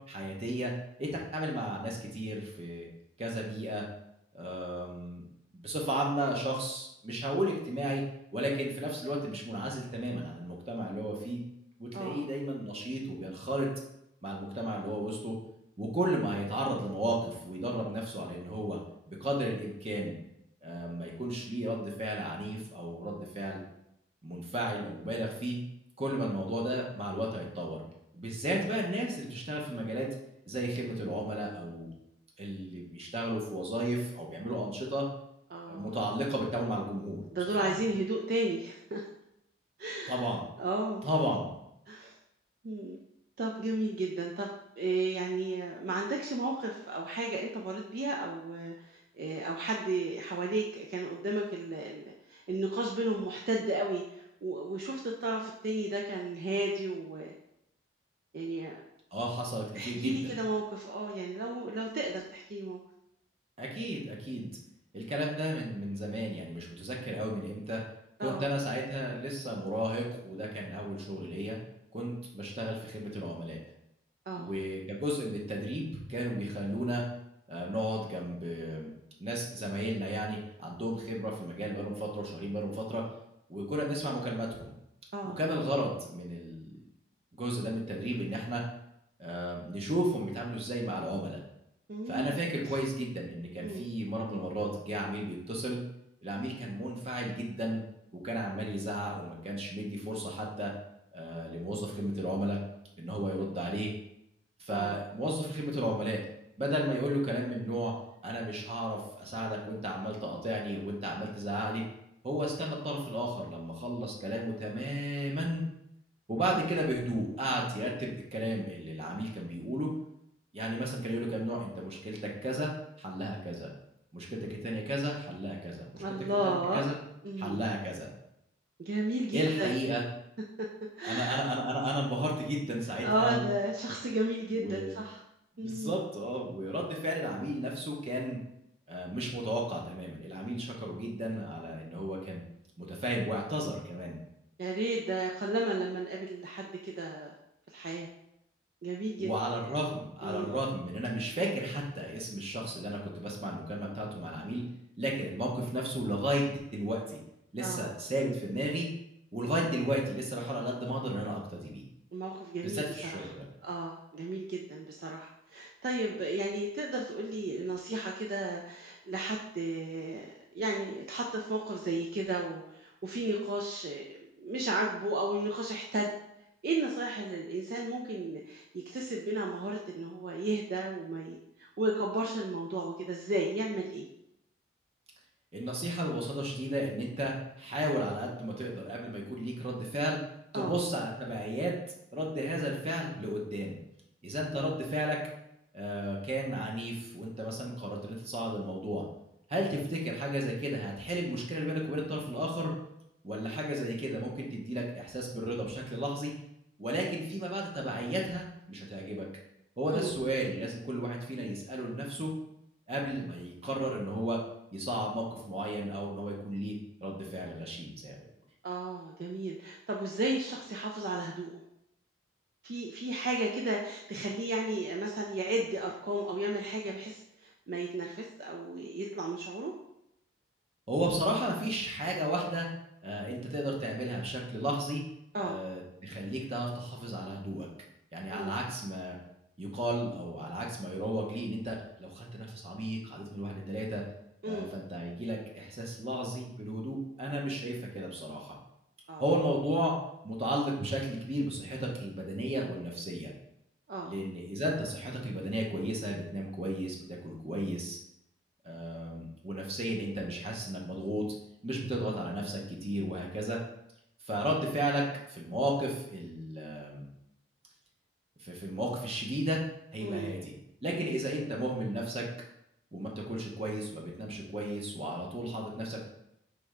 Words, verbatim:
حياتية، أنت بتتعامل مع ناس كتير في كذا بيئة، آمم، بصفة عامة شخص مش هاقول اجتماعي، ولكن في نفس الوقت مش منعزل تمامًا عن المجتمع اللي هو فيه، وتلاقيه آه. دايمًا نشيط وبينخرط مع المجتمع اللي هو وسطه، وكل ما هيتعرّض لمواقف ويدرّب نفسه على إن هو بقدر الإمكان آآ ما يكونش ليه رَد فعل عنيف أو رَد فعل منفعل ومُبالغ فيه، كل ما الموضوع ده مع الوقت هيتطوّر. بالذات بقى الناس اللي بتشتغل في مجالات زي خدمة العملا أو اللي بيشتغلوا في وظايف أو بيعملوا أنشطة آه. متعلقة بالتعامل مع الجمهور ده دول بصفة عامة. عايزين هدوء تاني. طبعًا، آه. طبعًا. إمم. طب جميل جدًا. طب آآ يعني ما عندكش موقف أو حاجة أنت مرّيت بيها أو آآ أو حد حواليك كان قدّامك ال ال النقاش بينهم مُحتد أوي و وشُفت الطرف التاني ده كان هادي و يعني آه، حصلت كتير احكِ لي كده جدًا. موقف آه، يعني لو لو تقدر تحكي لي موقف. أكيد، أكيد. الكلام ده من من زمان، يعني مش متذكّر أوي من إمتى، كنت آه. أنا ساعتها لسه مراهق وده كان أول شغل ليّا، كنت باشتغل في خدمة العملاء، آه. وكجزء من التدريب كانوا بيخلّونا آآ نقعد جنب ناس زمايلنا يعني عندهم خبرة في المجال بقى لهم فترة وشغالين بقى لهم فترة، وكنا بنسمع مكالماتهم، آه. وكان الغرض من الجزء ده من التدريب إن إحنا آآ نشوف هُم بيتعاملوا إزاي مع العُملا. فأنا إمم. فاكر كويس جدًا إن كان إمم. في مرّة من المرّات جه عميل بيتصل، العميل كان منفعل جدًا وكان عمّال يزعّق وما كانش مدّي فرصة حتى آآ لموظف خدمة العُملا إن هو يرُد عليه، آه. فموظف خدمة العملاء بدل ما يقول له كلام من نوع أنا مش هاعرف أساعدك وأنت عمّال تقاطعني وأنت عمّال تزعّق لي، هو استنى الطرف الآخر لمّا خلّص كلامه تمامًا، وبعد كده بهدوء قعد يرتّب الكلام اللي العميل كان بيقوله، يعني مثلًا كان يقول له كلام من نوع أنت مشكلتك كذا، حلّها كذا، مشكلتك التانية كذا، حلّها كذا، مشكلتك التالتة الله! كذا، إمم. حلّها كذا. جميل جدًا. الحقيقة أنا أنا أنا أنا أنا انبهرت جدًا آه، ساعتها ده شخص جميل جدًا، و صح. اهم. بالضبط آه، ورَد فعل العميل نَفْسه كان آآ مش متوقّع تمامًا، العميل شكره جدًا على إن هو كان متفهِّم واعتذر كمان. يا ريت، ده قلّما لمّا نقابل حد كده في الحياة. جميل جدًا. وعلى الرغم على إمم. الرغم من إن أنا مش فاكر حتى اسم الشخص اللي أنا كنت باسمع المكالمة بتاعته مع العميل، لكن الموقف نَفْسه لغاية دلوقتي لسه آه. ثابت في دماغي، ولغاية دلوقتي لسه باحاول على قد ما أقدر إن أنا أقتدي بيه، موقف جميل بالذات في الشغل بصراحة. ده. آه، جميل جدًا بصراحة. طيب يعني تقدر تقول لي نصيحة كده لحد يعني اتحط في موقف زي كده و وفي نقاش مش عاجبه أو النقاش احتد، إيه النصايح اللي الإنسان ممكن يكتسب منها مهارة إن هو يهدى وما ي وما يكبّرش الموضوع وكده، إزاي، يعمل إيه؟ النصيحة ببساطة شديدة إن أنت حاول على قد ما تقدر قبل ما يكون ليك رَد فعل، آه. تبُص على تبعيات رَد هذا الفعل لقدّام، إذا أنت رَد فعلك آآ كان عنيف وأنت مثلًا قررت إن أنت تصعّد الموضوع، هل تفتكر حاجة زي كده هتحل المشكلة اللي بينك وبين الطرف الآخر، والّا حاجة زي كده ممكن تدّي لك إحساس بالرضا بشكل لحظي، ولكن فيما بعد تبعياتها مش هتعجبك؟ هو ده إمم. السؤال اللي لازم كل واحد فينا يسأله لنفسه قبل ما يقرر إن هو يصعّد موقف معيّن أو إن هو يكون ليه رَد فعل غشيم زي ما بنقول. آه، جميل. طب وإزاي الشخص يحافظ على هدوءه؟ في في حاجة كده تخلّيه يعني مثلًا يعِد أرقام أو يعمل حاجة بحيث ما يتنرفزش أو يطلع من شعوره؟ هو بصراحة ما فيش حاجة واحدة آآ أنت تقدر تعملها بشكل لحظي آه. آآ تخلّيك تعرف تحافظ على هدوءك، يعني على إمم. عكس ما يُقال أو على عكس ما يُروّج ليه إن أنت لو خدت نَفَس عميق عدّيت من واحد ل3 آآ إمم. فأنت هييجي لك إحساس لحظي بالهدوء، أنا مش شايفها كده بصراحة. هو آه. الموضوع متعلق بشكل كبير بصحتك البدنية والنفسية. آه. لإن إذا أنت صحتك البدنية كويسة، بتنام كويس، بتاكل كويس، آمم، ونفسيًا أنت مش حاسس إنك مضغوط، مش بتضغط على نفسك كتير وهكذا، فرَد فعلك في المواقف ال آمم، في في المواقف الشديدة هيبقى إمم. هادي، لكن إذا أنت مهمل نفسك وما بتاكلش كويس وما بتنامش كويس وعلى طول حاطط نفسك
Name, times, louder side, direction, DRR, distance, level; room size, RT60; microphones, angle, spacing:
voice 1, 0.1-0.7 1.0-2.9 3.2-3.8 4.3-5.2 5.5-8.0 8.3-11.4 11.8-13.7 14.2-15.4 15.8-18.8 19.1-20.1 20.6-23.6 24.2-25.6 26.0-27.8 28.1-30.1 30.5-31.9 32.4-35.0 35.7-37.2 37.6-37.7 40.1-40.5 41.0-41.5 59.1-60.3 63.6-64.5 64.9-67.8 68.2-71.6 71.9-73.6 74.3-77.0 77.5-78.9 79.2-83.0 83.5-84.7 85.2-86.8 87.4-88.6 89.2-91.4 92.1-95.8 96.2-97.8 98.1-100.7 101.1-102.6 103.0-103.9 104.6-106.2 106.6-107.9 108.2-111.8 112.2-115.6 116.3-119.9 120.5-122.7 123.0-123.7 124.1-126.0 126.4-127.0 127.4-128.1 129.3-130.0 131.0-133.5 134.5-135.0 135.6-138.4 138.9-142.4 142.8-144.2 149.2-154.6 155.0-157.2 157.5-158.9 159.3-161.8 162.6-163.4 185.5-190.2 190.5-191.7 192.1-193.8 194.2-195.2 195.7-199.0 199.5-202.7 203.2-206.3 206.8-209.3 209.8-212.3 212.9-214.4 214.7-218.2 230.9-232.7 233.0-235.0 235.4-237.7 238.1-239.2 239.6-244.0 244.4-248.5 249.2-250.0 250.2-253.3 254.0-258.0 258.6-261.2 261.6-263.6 264.2-267.1 268.4-269.6 269.9-270.5 270.8-272.3 272.9-276.1, right 1 dB, 35° right, 0 dB, 0.8 m, -34 dB
voice 2, 11.9-12.3 35.5-36.0 37.3-39.0 39.8-40.2 40.6-41.1 41.9-42.2 42.6-43.0 43.4-44.5 44.8-57.3 58.3-58.8 59.7-62.8 68.2-68.5 74.3-74.5 85.1-85.4 91.9-92.4 92.6-92.7 93.6-93.9 104.7-105.0 116.5-116.7 126.0-126.8 127.2-127.6 128.8-129.7 131.0-131.4 133.0-135.2 135.6-135.9 144.6-147.3 147.7-148.1 148.8-149.3 150.2-150.5 157.6-157.9 162.1-163.3 163.6-174.1 174.4-176.1 176.6-184.1 190.5-190.7 209.9-210.1 218.6-221.6 222.6-229.7 235.3-235.6 238.3-238.5 244.4-244.7 249.1-249.2 253.9-254.1 270.0-270.3 271.0-271.1, right 2 dB, 55° right, 0 dB, 0.4 m, -34 dB
3.4 x 3.2 x 4.8 m, 0.80 s
head